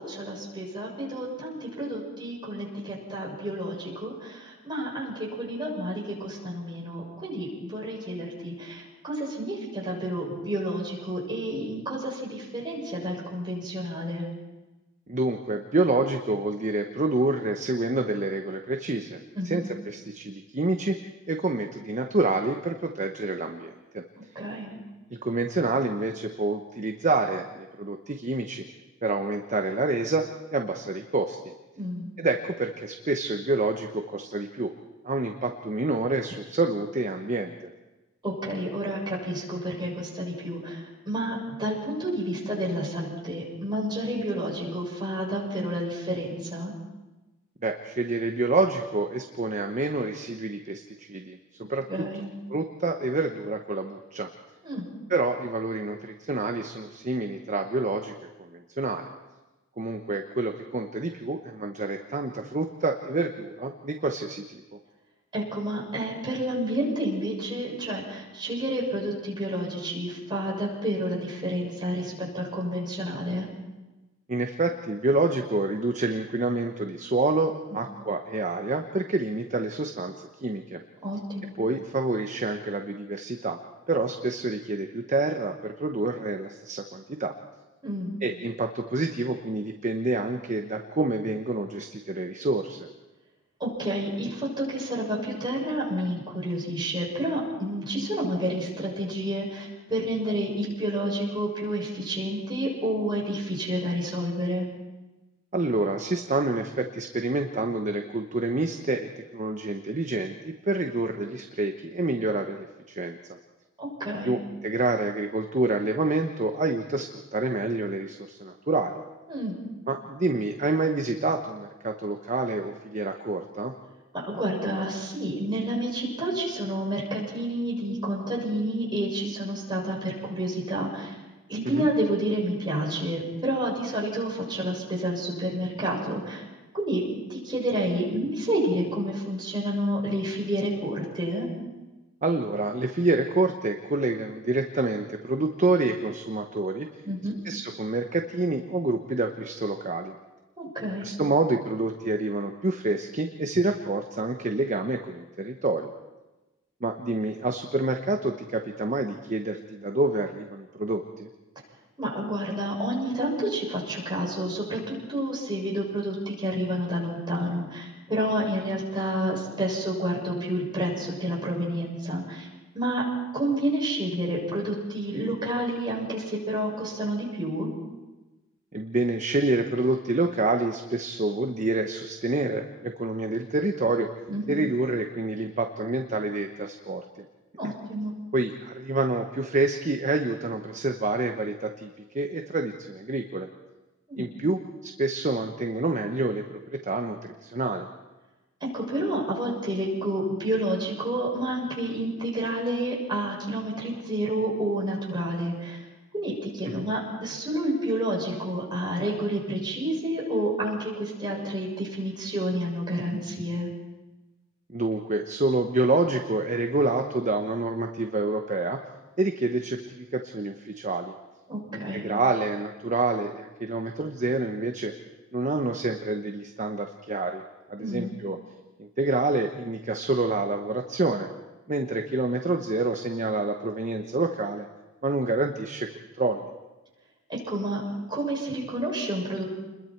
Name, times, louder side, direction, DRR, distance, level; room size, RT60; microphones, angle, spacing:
voice 1, 0.0-14.3 19.4-19.6 24.4-24.7 31.8-32.1 38.2-46.7 51.9-52.3 54.6-54.9 65.3-73.5 77.7-77.8 81.0-81.5 87.8-88.2 93.6-104.7 113.8-114.4 119.3-119.6 124.1-131.1 131.5-136.4 136.7-137.0 137.3-141.5 147.1-147.4 150.6-151.1 162.0-172.5 172.7-173.0 173.3-177.7 184.3-184.6 187.6-188.1 194.1-194.3 198.6-205.8 206.1-213.7 221.5-222.0 227.8-228.1 237.3-237.8 238.1-239.5, right 1 dB, 25° right, -3 dB, 6.9 m, -29 dB
voice 2, 15.1-19.2 19.4-21.0 21.3-24.0 25.2-28.6 29.0-30.2 30.5-31.4 32.2-34.7 35.0-37.7 47.6-51.4 51.7-52.2 52.5-54.3 55.1-58.1 58.4-59.1 59.8-64.6 74.3-80.8 81.6-83.6 83.9-87.3 88.2-92.9 105.5-113.2 114.2-119.0 119.9-123.7 131.6-131.9 142.2-146.9 147.4-150.1 151.0-155.9 156.8-161.3 178.7-184.1 184.5-187.0 187.6-187.7 188.3-191.9 192.1-193.5 194.2-197.9 206.7-206.8 214.7-218.8 219.2-221.1 221.7-224.9 225.3-227.4 227.7-228.4 228.8-231.3 231.7-234.7 235.0-235.9 236.2-236.5, right 2 dB, 40° right, 5 dB, 1.0 m, -27 dB
29.0 x 21.5 x 4.6 m, 1.1 s
head